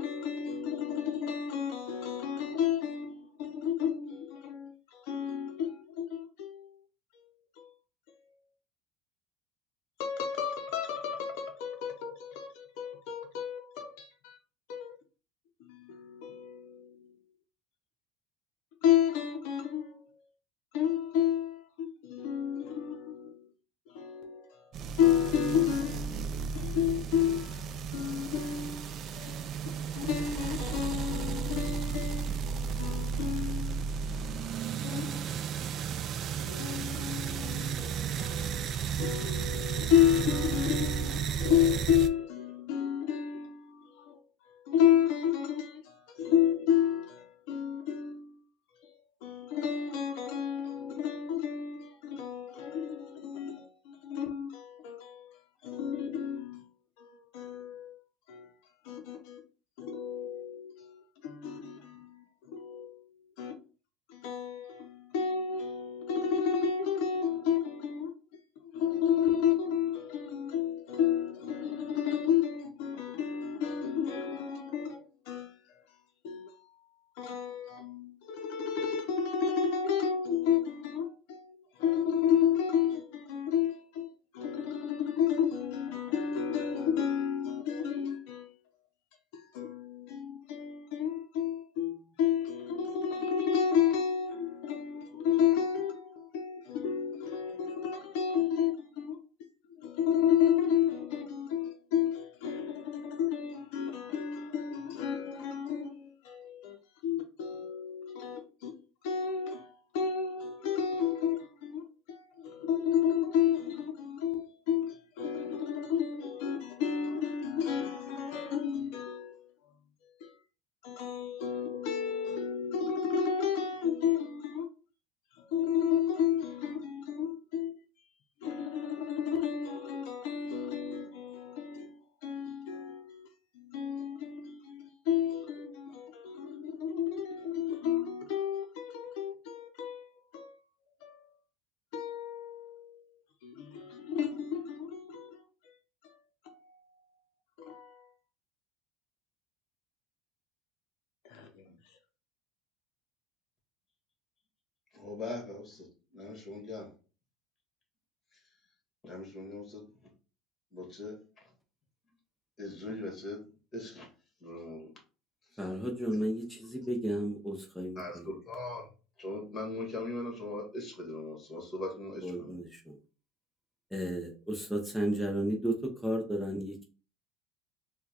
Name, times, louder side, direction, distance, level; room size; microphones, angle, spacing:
voice 1, 0.0-6.7 7.1-7.3 7.6-7.7 10.0-14.4 14.7-15.0 15.6-17.2 18.8-20.0 20.7-23.5 23.9-24.7 25.0-26.2 26.5-33.8 34.1-34.2 34.8-35.3 36.4-48.4 48.8-48.9 49.2-55.4 55.6-56.6 57.0-58.0 58.3-58.5 58.8-59.4 59.8-63.6 64.1-68.1 68.6-75.6 76.2-76.6 77.2-88.5 89.3-99.2 99.8-106.8 107.0-108.7 109.0-119.5 120.2-120.3 120.8-124.7 125.4-127.7 128.4-133.3 133.5-140.5 141.0-141.2 141.9-143.1 143.4-145.7 146.0-146.2 146.4-147.0 147.6-148.1 151.2-151.8, left 9 dB, 75° left, 0.6 m, -31 dB
sound 1, 24.7-42.1, right 7 dB, 45° right, 0.3 m, -34 dB
voice 2, 154.9-156.9 158.3-158.4 159.0-159.9 160.7-161.2 162.6-163.4 163.7-164.1 164.4-164.9 165.5-165.6 166.1-166.2 167.9-168.9 169.2-172.6, left 2 dB, 30° left, 1.6 m, -40 dB
voice 3, 165.6-168.3 172.2-173.0 173.9-175.7 176.0-176.8, right 1 dB, ahead, 0.6 m, -33 dB
4.3 x 2.2 x 2.9 m
supercardioid pair, 120°, 0 cm